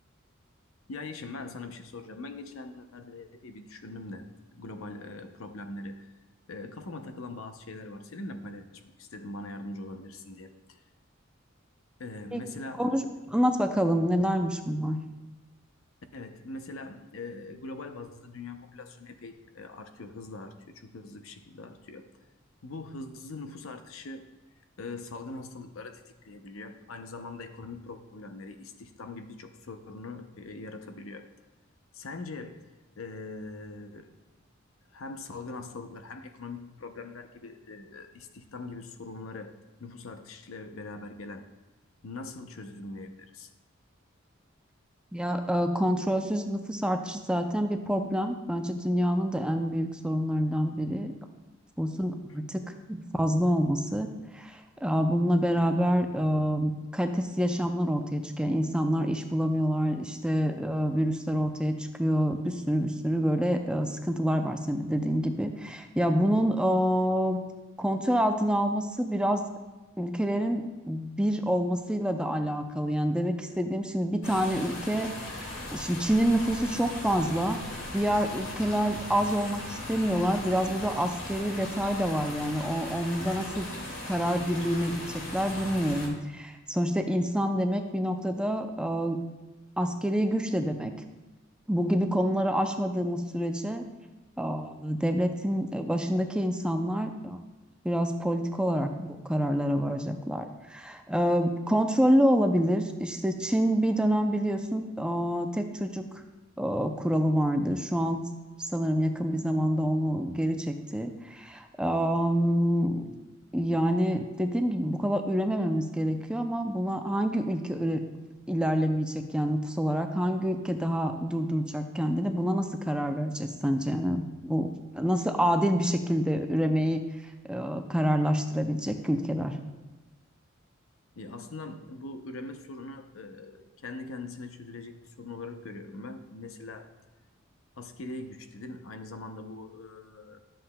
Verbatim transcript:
Ya Yeşim, ben sana bir şey soracağım. Ben geçenlerde epey bir düşündüm de global e, problemleri. E, kafama takılan bazı şeyler var. Seninle paylaşmak istedim, bana yardımcı olabilirsin diye. E, Peki, Mesela konuş, anlat bakalım nelermiş bunlar? evet, mesela e, global bazda dünya popülasyonu epey e, artıyor, hızla artıyor, çok hızlı bir şekilde artıyor. Bu hızlı nüfus artışı e, salgın hastalıkları tetikleyebiliyor. Aynı zamanda ekonomik problemleri, istihdam gibi birçok sorunu e, yaratabiliyor. Sence e, hem salgın hastalıklar hem ekonomik problemler gibi e, istihdam gibi sorunları nüfus artışıyla beraber gelen nasıl çözümleyebiliriz? Ya e, kontrolsüz nüfus artışı zaten bir problem. Bence dünyanın da en büyük sorunlarından biri nüfusun artık fazla olması. E, Bununla beraber e, kalitesiz yaşamlar ortaya çıkıyor. İnsanlar iş bulamıyorlar, işte e, virüsler ortaya çıkıyor. Bir sürü bir sürü böyle e, sıkıntılar var senin dediğin gibi. Ya bunun e, kontrol altına alması biraz ülkelerin bir olmasıyla da alakalı. Yani demek istediğim, şimdi bir tane ülke, şimdi Çin'in nüfusu çok fazla. Diğer ülkeler az olmak istemiyorlar. Biraz burada askeri detay da var yani. O, onda nasıl karar birliğine gidecekler bilmiyorum. Sonuçta insan demek bir noktada e, askeri güç de demek. Bu gibi konuları aşmadığımız sürece e, devletin başındaki insanlar e, biraz politik olarak bu kararlara varacaklar. E, Kontrollü olabilir. İşte Çin bir dönem biliyorsun e, tek çocuk e, kuralı vardı. Şu an sanırım yakın bir zamanda onu geri çekti. E, Yani dediğim gibi bu kadar üremememiz gerekiyor ama buna hangi ülke üre- ilerlemeyecek, yani nüfus olarak hangi ülke daha durduracak kendini, buna nasıl karar vereceğiz sence? Yani bu nasıl adil bir şekilde üremeyi e, kararlaştırabilecek ülkeler? E, aslında bu üreme sorunu e, kendi kendisine çözülecek bir sorun olarak görüyorum ben. Mesela askeri güç dedin. Aynı zamanda bu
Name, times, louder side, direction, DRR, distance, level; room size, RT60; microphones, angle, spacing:
voice 1, 0.9-4.3 4.5-6.1 6.5-10.8 12.0-12.8 16.1-22.1 22.6-24.3 24.8-31.3 31.9-32.6 33.0-34.1 34.9-41.5 42.0-43.5 52.3-52.4 131.2-136.9 137.8-140.4, left 2 dB, 90° left, 8 dB, 0.6 m, -42 dB
voice 2, 12.8-15.0 45.1-51.1 51.8-52.6 52.9-67.4 67.8-69.4 70.0-75.1 75.7-77.6 77.9-83.7 84.1-89.2 89.8-90.9 91.7-93.8 94.4-97.4 97.8-106.1 106.6-108.2 108.6-113.1 113.5-118.0 118.5-127.0 127.5-129.6, equal, 5° right, 5 dB, 0.4 m, -27 dB
sound 1, 74.2-86.1, left 1 dB, 70° left, 2.0 m, -38 dB
11.5 x 7.5 x 2.2 m, 1.2 s
head